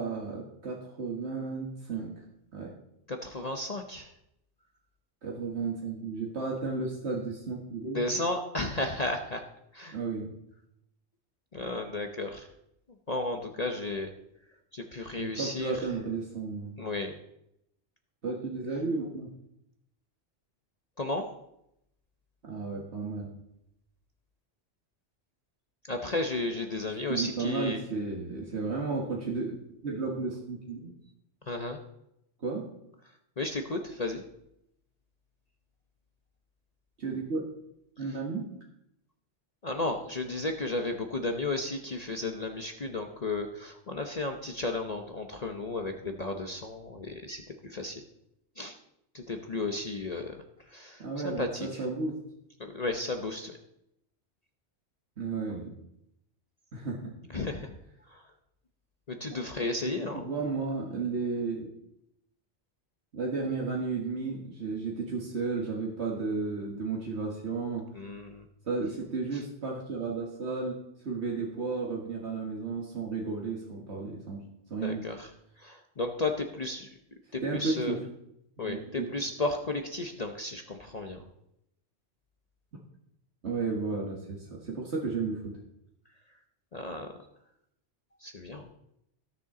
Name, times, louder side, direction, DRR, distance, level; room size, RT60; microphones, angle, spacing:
voice 1, 0.0-2.1 2.5-2.8 5.2-8.1 9.9-10.3 15.2-16.7 18.2-19.3 22.4-23.4 27.1-30.9 32.4-32.7 37.0-37.4 38.0-38.5 51.0-52.2 55.2-55.8 56.7-57.1 59.9-61.7 63.1-67.9 68.7-70.8 71.1-74.4 74.7-75.0 77.4-78.0 78.6-79.1 83.4-85.5, right 4 dB, 70° right, -2 dB, 1.8 m, -33 dB
voice 2, 3.1-4.1 7.9-9.4 9.7-10.0 11.5-12.5 13.1-14.1 14.7-15.7 16.8-17.1 21.0-21.2 25.9-27.8 31.5-31.8 33.4-34.2 39.6-48.0 48.6-48.7 49.1-50.4 50.7-51.8 52.6-53.6 57.3-57.7 58.1-58.2 59.1-60.4 67.9-68.4 74.8-75.3 75.6-76.9 77.3-78.0 78.6-81.2 86.7-87.1 88.2-88.7, left 2 dB, 40° left, 4 dB, 0.8 m, -33 dB
17.5 x 6.9 x 3.7 m, 0.79 s
omnidirectional pair, 1.2 m